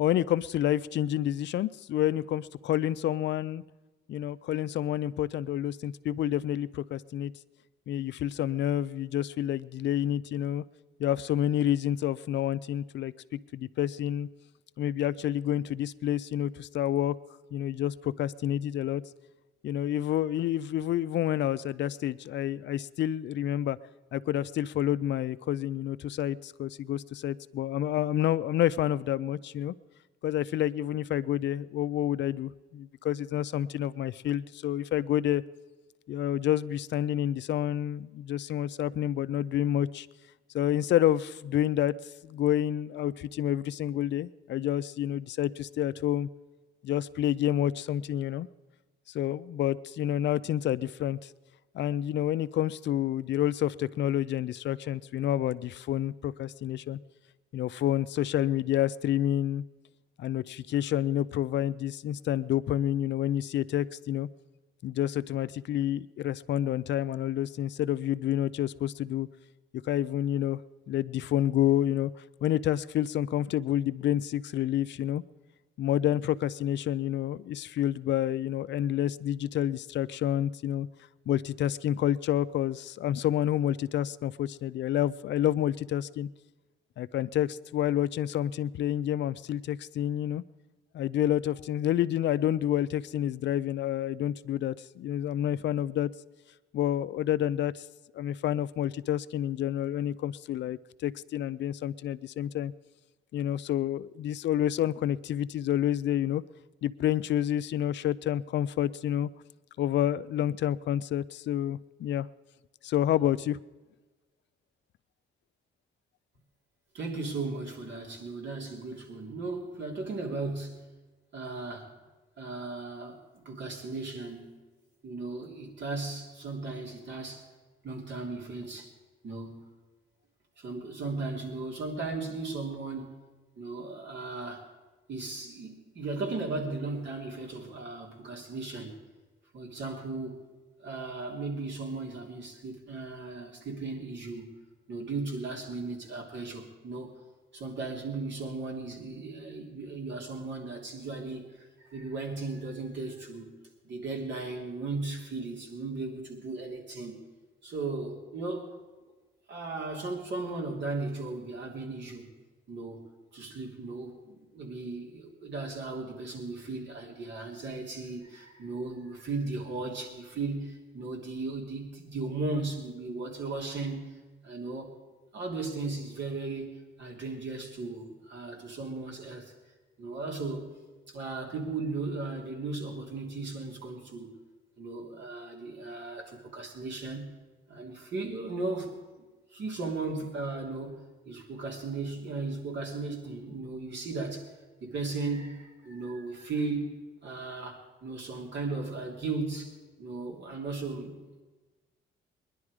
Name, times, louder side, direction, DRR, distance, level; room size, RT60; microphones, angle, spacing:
voice 1, 0.0-3.6 4.1-7.3 7.9-10.6 11.0-14.3 14.8-17.2 17.5-19.0 19.6-23.8 24.1-29.7 30.2-35.4 36.1-40.1 40.5-46.3 46.8-48.5 49.1-51.3 51.7-57.0 57.5-59.6 60.2-64.3 64.8-69.3 69.8-70.6 70.9-72.1 72.4-75.2 75.8-80.9 81.3-86.3 87.0-90.4 90.9-96.1 96.7-97.8 98.1-102.7 103.3-106.4 106.8-109.3 109.8-112.3 112.8-113.6, left 11 dB, 65° left, 15 dB, 0.4 m, -29 dB
voice 2, 116.9-120.8 121.3-121.9 122.4-124.6 125.0-127.4 127.8-128.9 129.2-129.7 130.6-133.1 133.6-134.7 135.1-139.0 139.5-140.4 140.8-144.5 144.9-147.1 147.5-153.5 153.8-157.2 157.6-158.7 159.5-162.3 162.7-174.0 174.4-174.9 175.3-176.7 177.0-179.5 180.0-180.6 181.1-184.3 184.8-187.3 187.7-188.9 189.5-191.0 191.3-194.5 194.8-201.2, right 3 dB, 65° right, 0 dB, 3.0 m, -36 dB
20.5 x 11.0 x 4.9 m, 1.2 s
cardioid pair, 90°, 20 cm